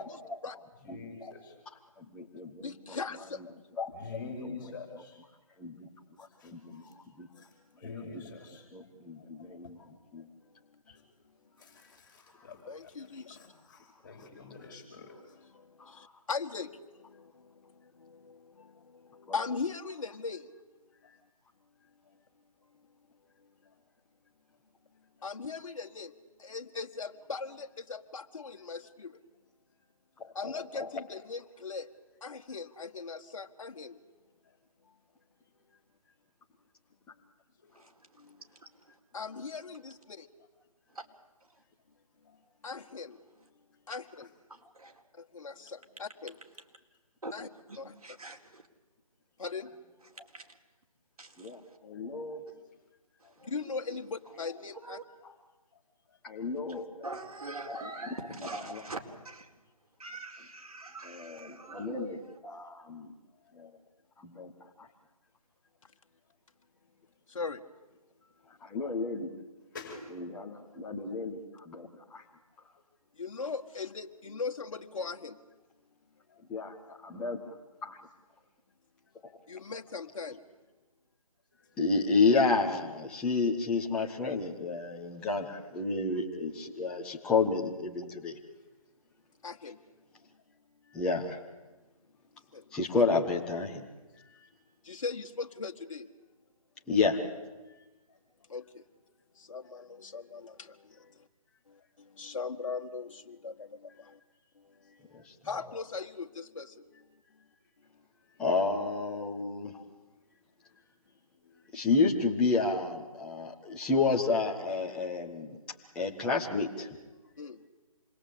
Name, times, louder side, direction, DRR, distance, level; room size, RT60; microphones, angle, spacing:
voice 1, 0.0-0.4 0.9-1.3 2.0-3.5 3.8-5.0 5.6-7.3 7.7-8.2 8.7-10.3 10.9-11.0 12.3-12.5 14.0-14.2 14.6-14.7 15.0-15.2 15.8-16.2 19.3-19.4 30.2-31.0 37.7-37.8 51.4-52.4 55.2-55.3 56.2-57.1 57.7-58.3 58.7-58.9 61.0-62.2 62.4-63.1 63.5-63.8 64.2-64.9 68.5-69.3 70.1-72.2 76.5-77.5 77.8-78.0 81.8-88.4 89.6-89.7 90.9-91.5 92.7-93.9 96.8-97.2 105.1-105.3 108.4-109.9 111.7-115.6 115.9-117.0, left 4 dB, 5° left, -4 dB, 1.4 m, -31 dB
voice 2, 0.8-1.5 3.9-5.2 6.4-6.8 7.4-7.5 7.8-8.6 11.6-12.6 12.8-15.1 21.0-21.2 37.6-37.7 53.2-53.3 69.7-70.0 76.3-76.4 81.5-81.6 90.9-91.0 94.2-94.5 97.7-97.9 104.8-105.0 111.4-111.6, left 4 dB, 35° left, 4 dB, 5.2 m, -46 dB
voice 3, 2.6-3.4 9.2-9.3 10.9-11.0 12.7-13.4 14.6-20.5 25.2-26.1 26.4-29.2 30.4-31.9 32.2-34.0 38.2-38.4 39.1-40.3 42.6-43.2 43.9-44.3 45.1-46.3 47.3-47.5 47.8-47.9 49.4-49.7 53.4-55.0 67.3-67.6 73.2-75.4 79.5-80.4 89.4-89.8 92.5-92.8 94.8-96.1 98.5-98.8 99.4-101.3 101.7-104.2 104.6-107.1 117.4-117.6, left 4 dB, 60° left, 3 dB, 1.9 m, -40 dB
voice 4, 37.7-39.0 40.9-41.1 41.4-41.6 44.5-45.0 47.2-48.7 50.1-50.6 51.2-51.8 53.2-54.0 54.8-55.0 57.0-59.5 60.0-62.4, right 2 dB, 85° right, 3 dB, 4.4 m, -44 dB
27.0 x 22.0 x 8.7 m, 1.2 s
hypercardioid pair, 170°, 19 cm